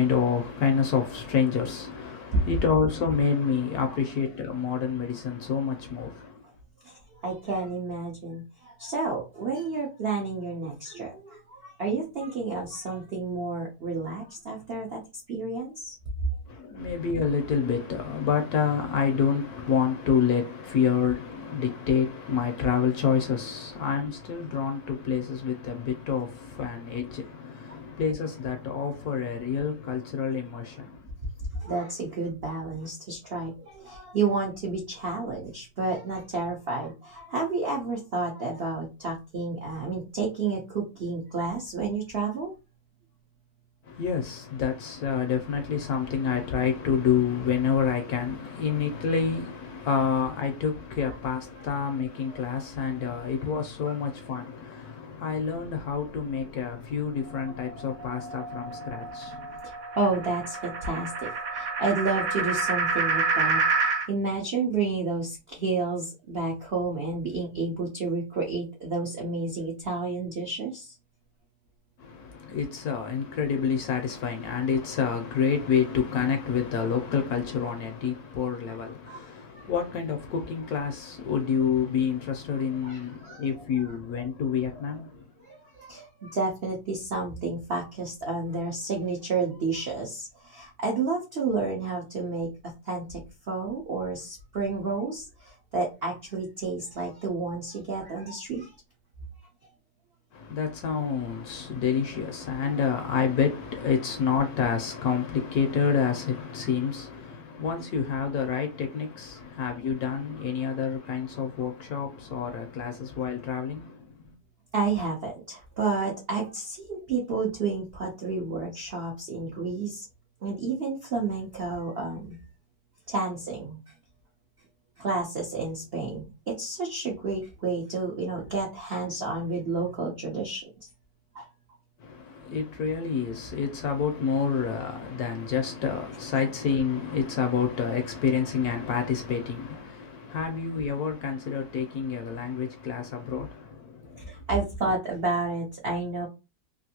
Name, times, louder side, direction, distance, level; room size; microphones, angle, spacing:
voice 1, 0.0-6.3 16.5-31.0 43.9-59.6 72.0-85.1 100.3-114.3 132.0-144.2, left 7 dB, 70° left, 0.9 m, -28 dB
voice 2, 6.8-15.0 15.3-15.9 31.5-42.5 51.0-51.1 52.3-52.4 52.9-53.0 53.9-54.0 57.5-57.8 59.6-71.0 79.1-79.2 79.5-79.7 82.5-83.5 83.7-84.3 85.4-92.5 92.8-93.2 93.5-98.7 99.6-99.7 102.6-102.8 109.4-109.5 114.7-120.0 120.4-122.4 123.1-123.8 125.0-130.6 131.3-131.5 144.2-146.3, right 3 dB, 85° right, 0.5 m, -31 dB
sound 1, 57.4-64.1, right 4 dB, 65° right, 1.0 m, -29 dB
3.1 x 2.5 x 2.7 m
omnidirectional pair, 2.0 m